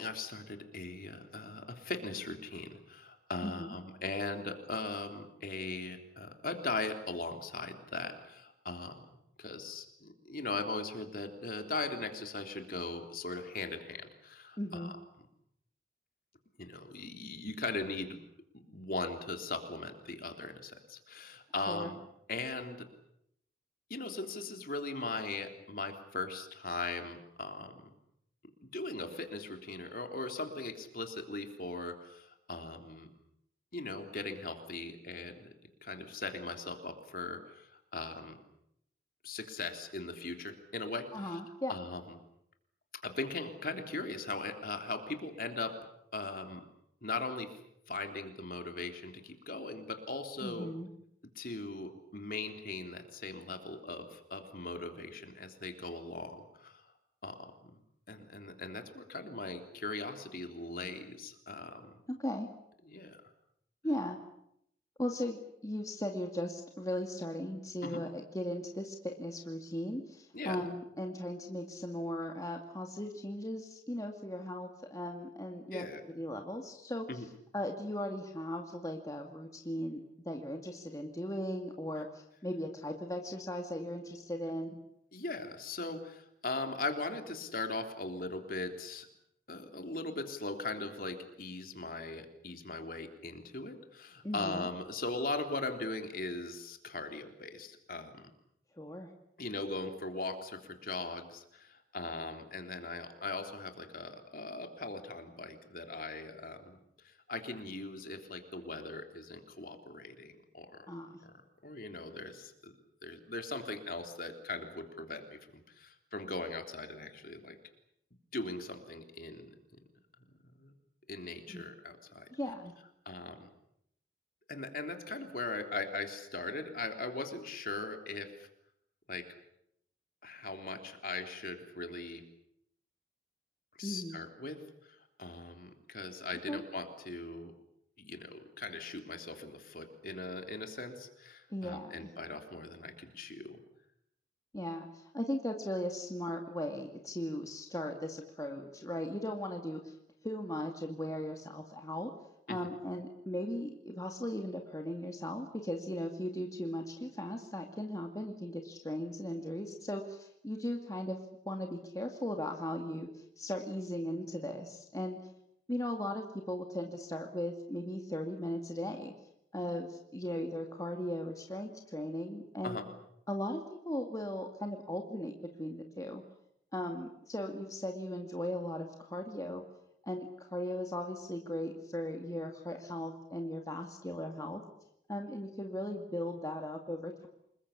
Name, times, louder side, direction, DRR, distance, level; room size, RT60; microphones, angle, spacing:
voice 1, 0.0-15.0 16.6-18.2 18.5-22.0 22.3-22.9 23.9-27.9 28.7-33.1 33.7-35.5 35.8-38.4 39.2-41.4 41.7-42.2 43.0-45.7 46.1-46.6 47.0-47.5 47.9-50.7 51.4-56.8 57.2-57.8 58.1-61.9 62.8-63.2 67.8-68.0 70.3-70.6 75.7-76.0 77.1-77.3 85.1-89.1 89.5-98.3 99.4-106.8 107.0-110.9 111.2-111.4 111.6-112.7 113.0-117.6 118.3-119.8 120.5-120.7 121.1-122.3 123.1-123.5 124.5-128.5 129.1-129.3 130.2-132.2 133.8-137.5 138.0-143.6 152.5-152.7 172.6-172.8, left 3 dB, 55° left, 5 dB, 3.5 m, -40 dB
voice 2, 14.6-14.9 21.7-21.9 41.1-41.7 50.4-50.9 62.1-62.5 63.8-64.2 65.0-77.1 77.5-80.0 80.3-84.8 94.2-94.7 98.8-99.1 110.9-111.2 121.5-121.6 122.3-122.7 133.8-134.2 136.5-136.6 141.5-142.1 144.5-149.9 150.2-152.1 152.5-161.2 161.5-163.1 163.4-165.2 165.7-169.1 169.5-172.8 173.3-176.2 176.7-179.6 180.0-184.6 185.1-187.3, left 1 dB, 20° left, 3 dB, 2.2 m, -38 dB
27.5 x 21.5 x 8.6 m, 0.74 s
head